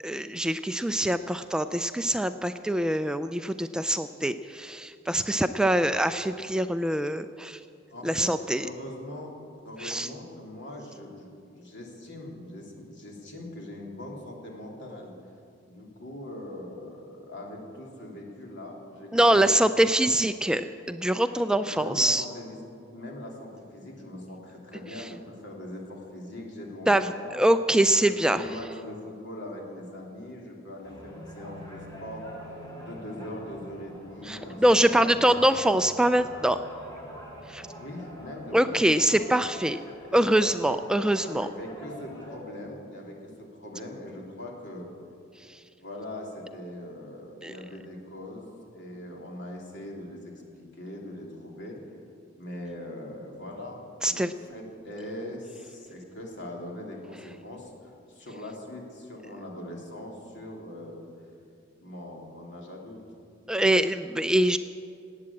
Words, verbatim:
Heu, j'ai une question aussi importante. Est-ce que ça a impacté, heu, au niveau de ta santé? Parce que ça peut a affaiblir le En la fait, santé. heureusement heureusement que moi je je j'estime j'es j'estime que j'ai une bonne santé mentale. Du coup, heu, avec tout ce vécu-là, j'ai quand Non, la même santé physique, heu, durant ton même la santé enfance. phys même la santé physique, je me sens très, très bien. Je peux faire des efforts physiques, j'ai de Tu as l'endurance, OK, je c'est peux bien. faire des matchs de football avec mes amis, je peux aller faire une séance de sport de deux heures, deux heures et demie, heu, Non, je sans parle de ton problème. enfance, pas maintenant. Oui, même de mon OK, c'est enfance. parfait. Heureusement, Il y heureusement. avait que ce problème, il y avait que ce problème et je crois que voilà, c'était, heu, il y avait des causes et on a essayé de les expliquer, de les trouver, mais heu, voilà, le C'était fait est, c'est que ça a donné des conséquences sur la suite, sur mon adolescence, sur, heu, mon mon âge adulte. et b et j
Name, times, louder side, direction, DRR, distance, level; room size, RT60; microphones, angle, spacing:
voice 1, 0.0-7.6 8.0-8.7 9.8-10.1 19.1-22.2 25.0-25.1 26.9-28.4 34.2-36.6 37.5-37.7 38.5-39.8 40.1-41.5 45.4-45.6 47.4-47.5 54.0-54.3 63.5-64.6, right 1 dB, 5° right, 10 dB, 0.3 m, -24 dB
voice 2, 7.9-8.3 8.6-9.3 9.6-15.1 15.7-19.7 21.6-22.6 22.9-27.4 28.0-32.2 32.8-35.4 37.8-39.1 39.5-39.6 39.9-40.0 40.3-40.8 41.3-44.9 45.8-51.8 52.4-61.1 61.8-63.0, left 1 dB, 65° left, -1 dB, 3.1 m, -41 dB
sound 1, 30.8-42.4, equal, 20° left, 4.2 m, -44 dB
19.0 x 8.7 x 8.4 m, 2.5 s
head